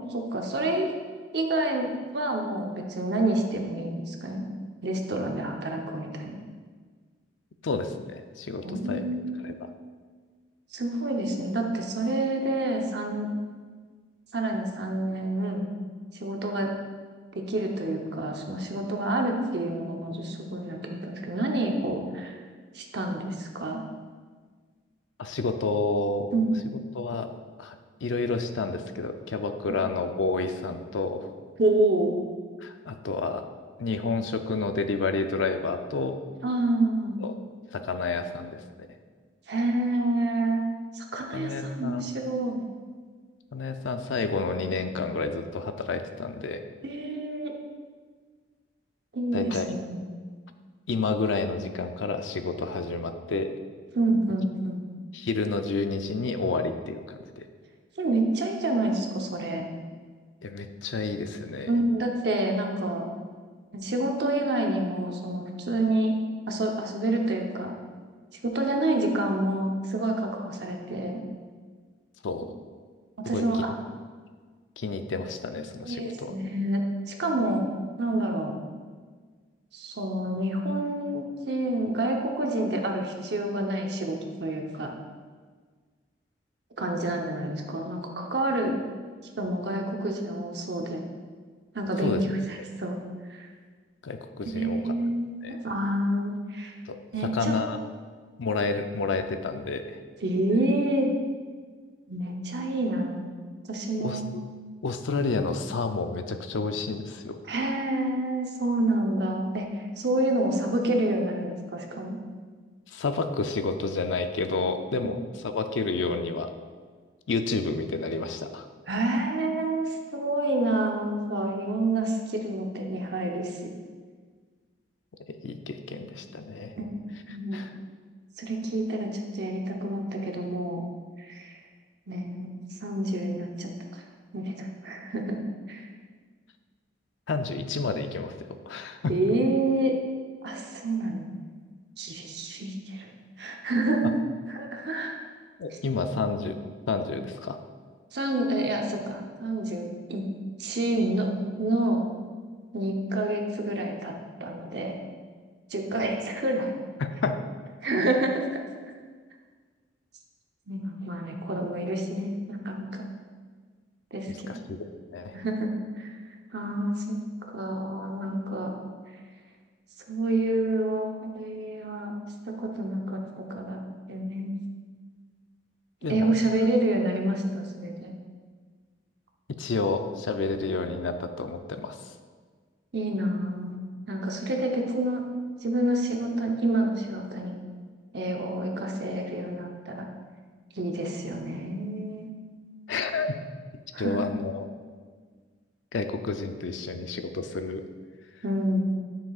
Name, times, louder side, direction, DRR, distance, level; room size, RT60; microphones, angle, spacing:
voice 1, 0.1-0.9 1.3-4.5 4.8-6.4 8.6-9.4 10.7-13.3 14.3-15.6 16.2-16.7 17.3-22.3 22.7-23.8 26.3-26.5 31.6-32.1 36.4-37.2 39.5-40.6 40.9-42.6 46.8-47.5 49.1-50.0 53.9-54.8 58.0-59.7 61.7-63.1 63.7-66.1 66.5-67.7 68.4-71.2 73.2-73.7 75.8-76.8 77.1-77.7 78.0-78.6 79.7-84.9 86.8-88.7 89.4-91.0 91.7-92.2 92.5-93.0 93.3-93.5 94.5-96.8 97.1-97.6 100.2-101.1 102.1-103.2 103.7-104.2 107.5-109.7 110.0-112.2 118.9-123.7 127.3-127.6 128.4-130.8 131.2-131.6 132.1-132.5 132.8-133.7 134.3-135.4 135.7-135.9 139.1-140.0 140.4-141.3 142.0-143.1 143.4-144.1 144.5-145.2 148.1-150.3 150.6-151.3 151.6-152.0 152.7-154.1 154.4-155.0 155.7-156.7 157.8-158.6 160.7-163.1 164.1-164.6 165.3-166.1 166.5-167.2 167.5-168.7 170.1-172.1 172.5-173.8 174.1-174.6 176.1-178.1 182.9-183.8 184.1-185.2 185.6-187.6 188.1-190.1 190.8-192.3 193.9-194.3 198.4-198.8, right 1 dB, 60° right, 2 dB, 0.8 m, -28 dB
voice 2, 7.6-9.1 9.4-9.5 25.2-26.3 26.9-27.3 27.6-27.8 28.0-31.3 32.6-33.4 33.8-36.2 37.2-37.3 37.7-38.6 41.3-42.0 43.5-46.6 49.3-49.7 50.9-53.5 55.1-57.5 60.4-61.7 72.2-72.5 73.3-73.6 74.8-76.3 92.0-92.2 94.0-94.9 95.4-95.5 96.9-97.0 97.3-97.8 98.4-100.0 104.0-104.4 104.8-107.4 112.9-116.5 117.3-118.7 125.3-126.7 127.5-127.7 137.3-138.4 138.7-139.1 144.0-144.1 145.6-146.5 146.9-147.6 157.0-157.4 164.3-164.9 165.1-165.4 176.0-176.3 179.6-182.0 192.9-193.3 194.0-194.6 195.9-197.8, left 4 dB, 85° left, 8 dB, 0.5 m, -30 dB
10.0 x 6.0 x 2.4 m, 1.5 s
head